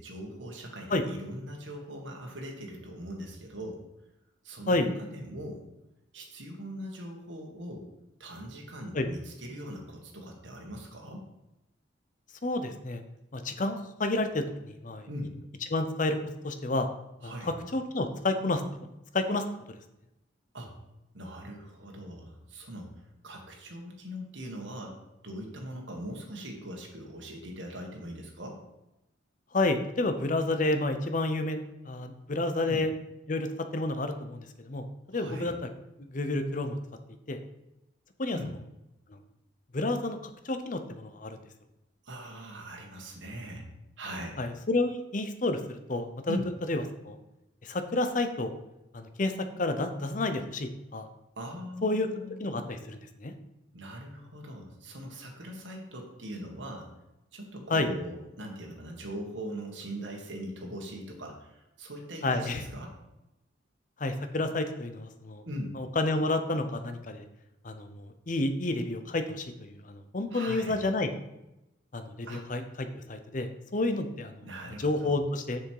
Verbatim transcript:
情報社会っはい、ていろんな情報が溢れていると思うんですけど、そのはい、中でも必要な情報を短時間はい。に見つけるようなコツとかってありますか？そうですね。まあ、時間が限られている時に、まあ、いうん。一番使えるコツとしては、あの、はい。拡張機能を使いこなすってこと使いこなすってことですね。あ、なるほど。その拡張機能っていうのはどういったものかもう少し詳しく教えていただいてもいいですか？はい。例えばブラウザで、まあ、一番有名あ、ブラウザでうん。いろいろ使っているものがあると思うんですけども、例えばはい。僕だったら Google Chrome を使っていて、そこにはその、うん。あの、ブラウザの拡張機能ってものがあるんですよ。ああ、ありますね。はい。はい、それをイインストールすると、また、たうん。例えばその、え、桜サイトをあの検索からだ出さないでほしいとか、あそういう拡張機能があったりするんですね。あ、なるほど。その桜サイトっていうのは、ちょっとはい。こう、なんていうのかな、情報の信頼性に乏しいとか、そういったイメーはい。ジですか？はい、桜サイトというのはその、まあ、うん。お金をもらったのか何かで、あの、もういいいいレビューを書いてほしいという、あの、ほんとのユーはい。ザーじゃない、あの、レビューをあ、かい書いてるサイトで、そういうのってあの、ま、情なるほど。報として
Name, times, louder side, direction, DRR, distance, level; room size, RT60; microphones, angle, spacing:
voice 1, 0.0-3.8 4.4-5.7 6.1-7.9 8.2-11.2 15.1-15.3 17.2-17.5 20.5-20.7 21.1-25.0 25.2-28.6 32.6-32.8 35.1-35.5 38.3-38.5 42.0-43.7 44.0-44.4 46.3-46.5 51.4-52.4 53.7-56.9 57.3-62.9 65.4-65.8 70.3-70.8 72.2-72.4 74.4-75.1, equal, 75° right, 0 dB, 1.7 m, -41 dB
voice 2, 12.4-13.0 13.3-15.1 15.7-16.2 16.4-16.9 17.2-18.6 19.1-19.8 29.5-32.9 33.3-35.7 36.1-36.8 37.3-37.4 38.2-38.4 39.7-41.4 44.4-46.4 46.7-47.2 47.6-48.6 48.9-51.1 51.8-52.1 52.4-53.3 57.7-57.9 62.2-62.7 64.0-65.4 65.7-67.3 67.6-71.1 71.9-74.4 74.8-75.6, left 2 dB, 45° left, 8 dB, 0.7 m, -30 dB
6.8 x 6.3 x 4.7 m, 0.91 s
head